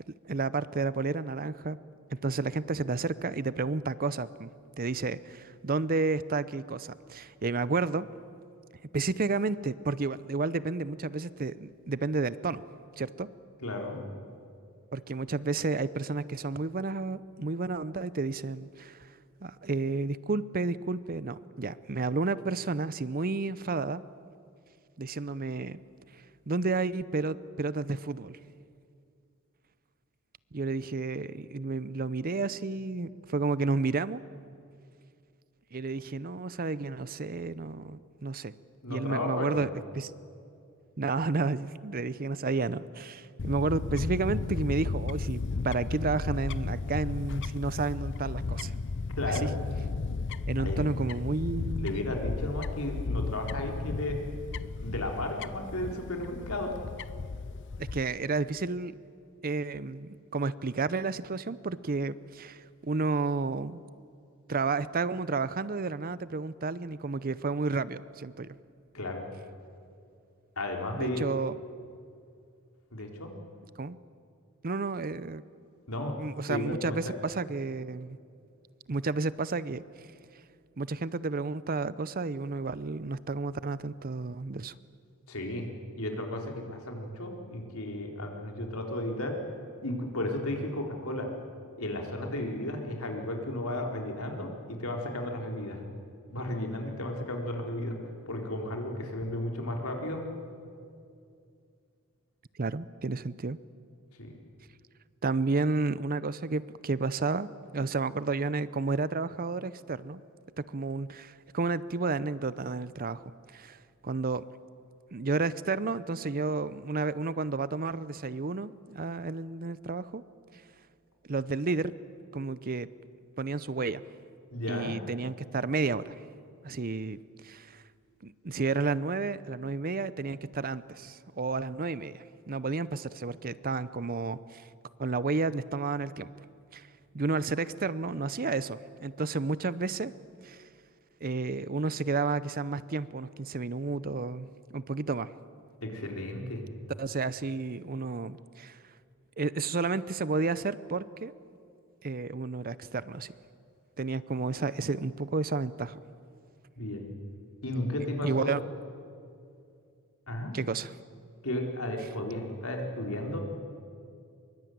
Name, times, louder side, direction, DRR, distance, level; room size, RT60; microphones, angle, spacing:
voice 1, 0.2-1.8 2.2-4.5 4.8-8.1 8.9-12.6 13.0-13.3 14.9-19.1 19.4-24.0 25.0-25.8 26.5-28.4 30.5-34.2 35.7-38.5 38.9-39.7 39.9-40.1 41.0-48.8 49.2-49.5 50.5-52.1 57.8-58.9 59.4-63.8 64.5-68.5 70.9-71.6 73.8-74.0 74.6-75.4 76.2-78.2 78.9-79.8 80.8-84.7 102.6-103.6 105.2-110.2 110.6-113.8 114.0-114.4 115.1-120.2 121.3-121.9 122.3-122.9 123.4-124.0 124.7-126.2 126.6-127.2 127.4-127.8 128.2-134.6 135.0-136.3 136.7-136.9 137.1-140.1 140.4-140.6 141.2-144.5 144.7-145.3 147.0-148.8 149.4-151.3 152.0-153.3 154.0-156.0 158.2-158.6 160.5-160.9, right 3 dB, 40° right, 17 dB, 0.7 m, -31 dB
voice 2, 13.6-14.0 38.8-39.6 49.2-49.5 50.6-50.9 51.8-54.2 54.8-56.8 68.9-69.2 70.6-71.3 72.9-73.3 75.9-76.1 76.5-77.1 85.3-85.6 86.0-89.4 89.8-91.3 91.8-95.8 96.3-100.2 104.2-104.3 124.5-125.0 145.8-146.6 156.7-157.1 157.6-158.5 160.3-160.5 161.4-163.4, left 1 dB, 75° left, 2 dB, 4.2 m, -34 dB
Fowl / Bird, 43.4-58.0, left 4 dB, 55° left, 0.6 m, -34 dB
23.5 x 23.0 x 9.4 m, 2.4 s
head